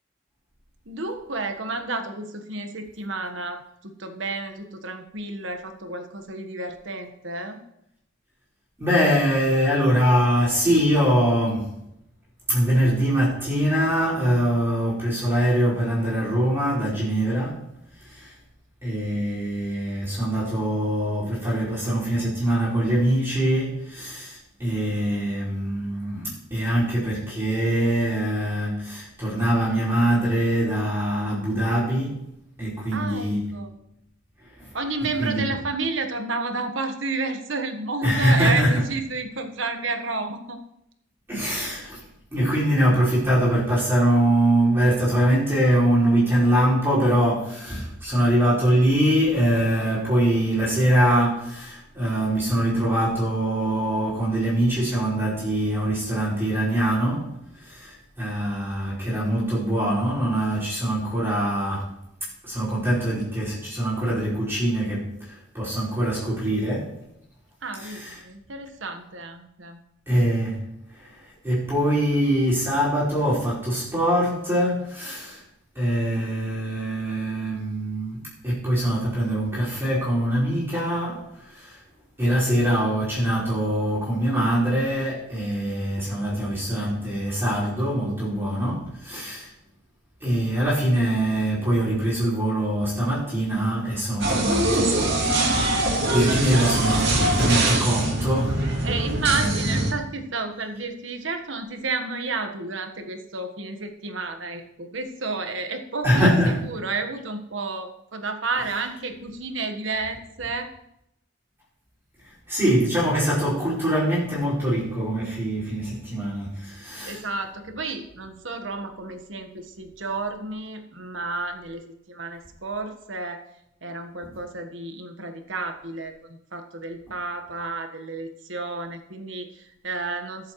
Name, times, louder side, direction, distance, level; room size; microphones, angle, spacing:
voice 1, 0.9-7.6 32.9-33.7 34.7-40.6 67.6-69.8 98.8-110.7 117.0-123.4 123.8-130.5, right 3 dB, 85° right, 1.4 m, -31 dB
voice 2, 8.8-11.8 12.5-17.7 18.0-18.3 18.8-32.2 32.6-33.7 34.6-34.7 35.2-35.5 38.0-38.8 41.3-42.0 42.3-62.0 62.4-67.0 67.8-68.2 70.1-70.7 70.9-75.4 75.7-81.8 82.2-89.5 90.2-95.8 96.0-98.9 99.2-99.8 106.0-106.6 112.2-117.2, right 1 dB, 10° right, 5.2 m, -23 dB
sound 1, 94.2-99.9, right 1 dB, 60° right, 2.7 m, -23 dB
21.0 x 7.6 x 3.2 m
head